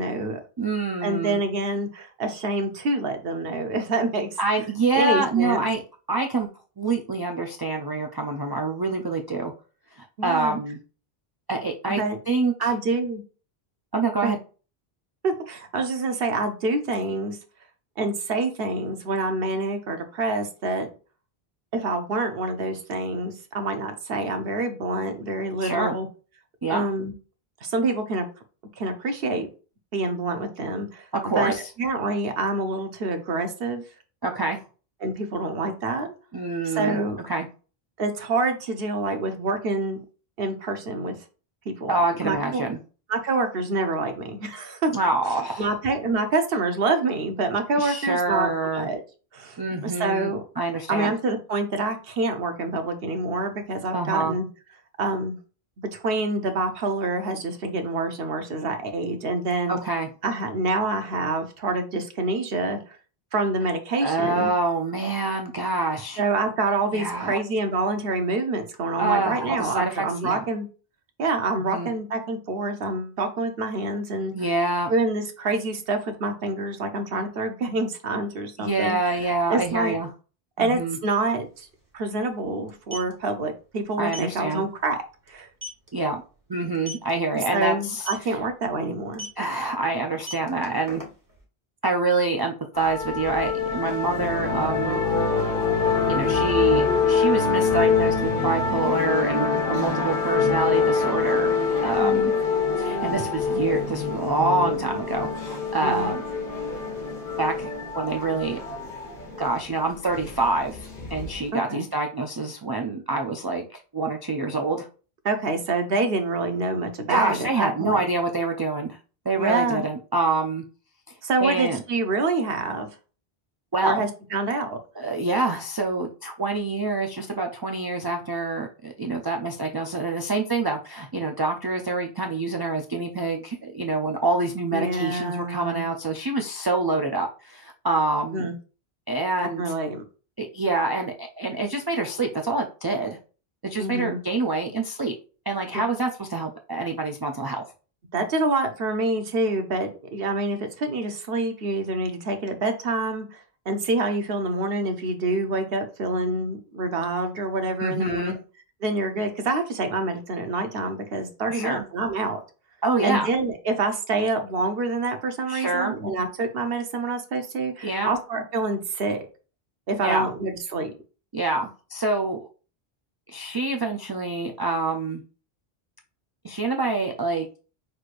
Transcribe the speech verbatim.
know, and then Mm. again, ashamed to let them know, if that makes I any yeah, no, sense. I I completely understand where you're coming from, I really, really do. Yeah, Um, I I I but think I do Oh, no, go ahead. I was just gonna say I do things and say things when I'm manic or depressed that if I weren't one of those things, I might not say. I'm very blunt, very Sure. literal. Yep. Um, some people can ap can appreciate being blunt with them, Of but course. apparently I'm a little too aggressive Okay. and people don't like that. Mm, So, okay. it's hard to deal, like, with working in person with Oh, people. I can My co imagine. my coworkers never like me. My Oh. pa my customers love me, but my coworkers not so Sure. much. Mhm. So, I I mean, I'm understand. to the point that I can't work in public anymore because I've Uh-huh. gotten, um between the bipolar has just been getting worse and worse as I age, and then Okay. I ha now I have tardive dyskinesia from the medication. Oh, man, gosh. So, I've got all these Yeah. crazy involuntary movements going on, like, Ugh, right all the now, side I'm I'm effects, yeah. rocking Yeah, I'm Mhm. rocking back and forth, I'm talking with my hands and Yeah. doing this crazy stuff with my fingers, like I'm trying to throw gang signs or something. Yeah, yeah, I It's hear like you. and it's Mhm. not presentable for public. People I would think I was understand. on crack. Yeah. Mhm, I hear you, and So, that's I can't work that way anymore. I understand that, and I really empathize with you. I my mother, um, you know, she she was misdiagnosed with bipolar and a multiple personality disorder, um, and this was year this was a long time ago, um, back when they really gosh, you know, I'm thirty-five, and she got these Okay. diagnoses when I was, like, one or two years old. Okay, so they didn't really know much about it Gosh, at they that had no point. idea what they were doing. They really Yeah. didn't, um, So, what did and she really have? Or Well, has she found out? uh, yeah, so twenty years just about twenty years after, uh, you know, that misdiagnosis and the same thing, though, you know, doctors, they were kinda using her as guinea pig, you know, when all these new medications were coming Yeah. out, so she was so loaded up. Um, Mm. I can and relate. eh yeah, and and it just made her sleep, that's all it did. It just made her Mhm. gain weight and sleep, and, like, how is that supposed to help anybody's mental health? That did a lot for me too, but, yeah, I mean, if it's putting you to sleep, you either need to take it at bedtime and see how you feel in the morning. If you do wake up feeling revived or whatever in the morning, Mhm. then you're good, 'cause I have to take my medicine at nighttime because thirty Sure. minutes and I'm out, Oh, and yeah. then if I stay up longer than that for some Sure. reason and I took my medicine when I was supposed to, Yeah. I'll start feeling sick if I Yeah. don't go to sleep. Yeah. So, she eventually, um she ended by, like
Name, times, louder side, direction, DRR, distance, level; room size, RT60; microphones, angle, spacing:
voice 1, 0.0-0.4 1.0-4.3 4.9-5.6 10.2-10.6 12.0-12.2 12.6-13.2 14.2-14.3 15.2-17.4 18.0-20.9 21.7-26.1 26.7-27.1 27.6-28.2 28.8-29.5 29.9-31.1 31.3-33.8 35.0-36.1 36.7-37.2 38.0-40.0 40.4-41.2 41.7-42.6 43.1-44.9 45.6-49.0 49.3-50.4 50.9-54.5 55.0-55.4 55.8-59.8 60.2-62.8 63.3-64.5 66.2-70.7 71.2-74.3 74.9-80.0 80.6-81.7 81.9-85.0 85.3-85.5 87.5-89.3 102.0-102.4 105.8-106.2 111.5-111.9 115.2-118.0 119.4-119.9 121.2-122.9 123.8-124.8 134.7-135.9 138.3-138.5 139.6-140.0 143.8-144.2 148.1-153.3 153.7-158.3 158.8-162.4 163.0-169.2 169.9-170.9, right 3 dB, 65° right, 6 dB, 1.0 m, -26 dB
voice 2, 0.6-1.4 4.4-5.8 6.1-6.5 6.8-9.5 10.0-10.8 11.5-12.7 13.9-14.4 25.6-25.9 26.6-26.8 31.1-31.7 34.2-34.6 36.3-37.5 41.9-42.8 44.9-45.7 47.8-48.9 49.6-51.1 53.9-54.4 59.7-60.1 64.0-66.2 66.9-67.4 69.0-70.5 71.7-71.9 74.4-74.9 78.6-80.1 80.6-81.0 84.0-84.7 85.9-86.2 86.5-88.4 89.4-91.0 91.8-95.0 96.1-101.5 101.8-102.3 102.8-106.2 107.4-108.8 109.4-114.9 117.1-119.0 119.3-120.6 121.4-121.8 123.7-124.1 125.0-138.5 139.1-139.7 140.4-143.2 143.6-145.1 145.5-147.6 157.8-158.4 161.5-161.8 162.8-163.3 165.5-165.9 167.8-168.1 170.0-170.3 171.3-172.4 173.3-175.2 176.4-177.6, right 3 dB, 35° right, 2 dB, 0.4 m, -26 dB
sound 1, 81.1-81.2 81.4-81.6 82.6-83.1 84.1-84.3 84.8-84.9 85.3-85.4 85.6-85.9 86.7-87.1 88.0-88.3 89.1-89.4 90.1-91.4, left 1 dB, 20° right, 1.2 m, -36 dB
sound 2, 92.7-111.5, left 5 dB, 55° left, 1.5 m, -25 dB
sound 3, 94.2-99.2, left 2 dB, 25° left, 1.3 m, -42 dB
6.1 x 3.2 x 2.5 m, 0.35 s
omnidirectional pair, 1.1 m